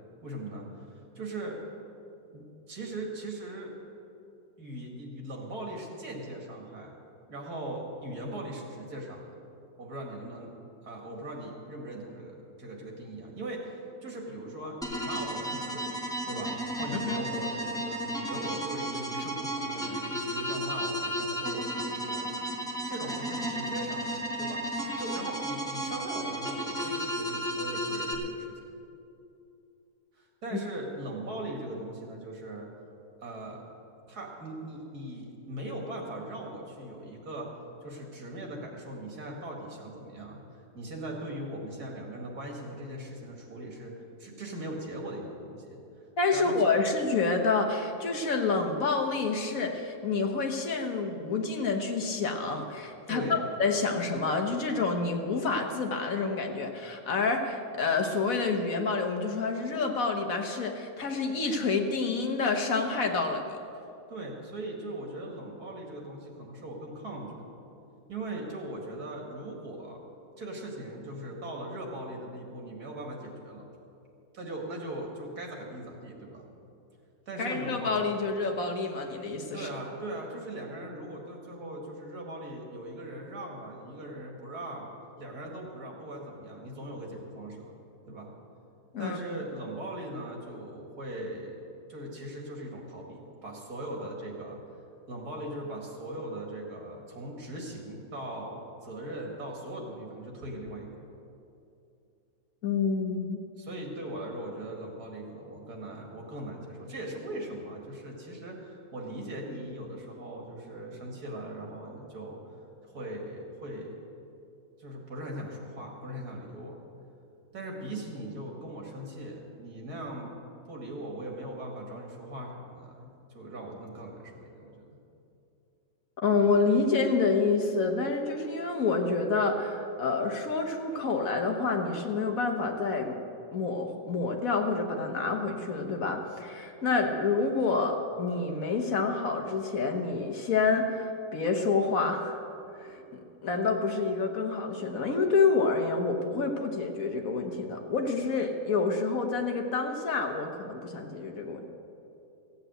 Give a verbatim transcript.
为什么呢？就是其实其实语语冷暴力是间接伤害，然后语言暴力是直接伤害。我不知道你能不能啊、呃，我不知道你认不认同这个这个这个定义啊？因为就是比如说你骂我，对吧？我就觉得我，觉得我作为一个社会上的人，直接这样骂我，这种是直接伤害，对吧？就然后你你伤害我，我可以觉得我也不认这个事情。但是冷暴力这个东西呢，就是呃，它你你你没有办法让我去有一个就是直面的感受，你现在到底想怎么样？你现在对于我们现在两个人的关系和这件事情的处理是，是这是没有结果的一个东西。但是我是觉得，就是冷暴力是你会陷入无尽的去想他到底在想什么，就这种你无法自拔的这种感觉。而呃所谓的语言暴力，我们就说它是热暴力吧，是它是一锤定音的伤害到了你。对，所以就是我觉得冷暴力这个东西可能是我更抗拒的，因为就我觉得如果这个事情就是到了热暴力的地步，你没有办法解决了，那就那就就该咋地咋地，对吧？但是该热暴力就热暴力嘛，你的意思是？对啊，对啊，就是两个人如果对最后就是热暴力，有一个人让了，一个人不让，两个人都不让，不管怎么样，你总有个解决方式，对吧？但是冷暴力呢，就会就是其实就是一种逃避，把所有的这个。冷暴力就是把所有的这个从执行到责任到所有东西，可能就推给另外一个人。嗯，所以对我来说，我觉得冷暴力我更难，我更难接受。这也是为什么，就是其实我理解你有的时候就是生气了，然后你就会会就是不是很想说话，不是很想理我。但是比起你就跟我生气，你那样不理我，我也没有办法找你说话什么的，就让我更更难受。嗯，我理解你的意思，但是就是因为我觉得，呃，说出口来的话，你是没有办法再抹抹掉或者把它拿回去的，对吧？那如果你没想好之前，你先别说话，难道不是一个更好的选择吗？因为对于我而言，我不会不解决这个问题的，我只是有时候在那个当下，我可能不想解决这个问题。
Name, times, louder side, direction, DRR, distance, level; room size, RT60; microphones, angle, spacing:
voice 1, 0.2-0.9 1.2-1.6 2.3-3.7 4.6-9.3 9.8-10.5 10.8-15.8 16.3-24.6 25.0-28.8 30.2-32.7 33.2-33.6 34.1-37.5 37.8-43.9 44.2-45.8 46.3-46.6 53.1-53.4 63.8-67.4 68.1-70.0 70.4-73.7 74.3-76.5 77.3-77.9 79.5-87.7 88.1-88.3 89.0-91.6 91.9-94.6 95.1-101.0 103.5-112.4 112.8-114.0 114.8-116.8 117.5-120.4 120.7-123.1 123.3-125.0, right 1 dB, 75° right, 0 dB, 2.7 m, -39 dB
sound 1, 14.8-28.1, equal, ahead, 1.5 m, -33 dB
voice 2, 46.2-63.6 77.4-79.7 88.9-89.2 102.6-103.4 126.2-133.2 133.5-142.4 142.7-151.7, left 4 dB, 60° left, 4 dB, 1.5 m, -28 dB
15.5 x 8.3 x 7.9 m, 2.7 s
omnidirectional pair, 1.7 m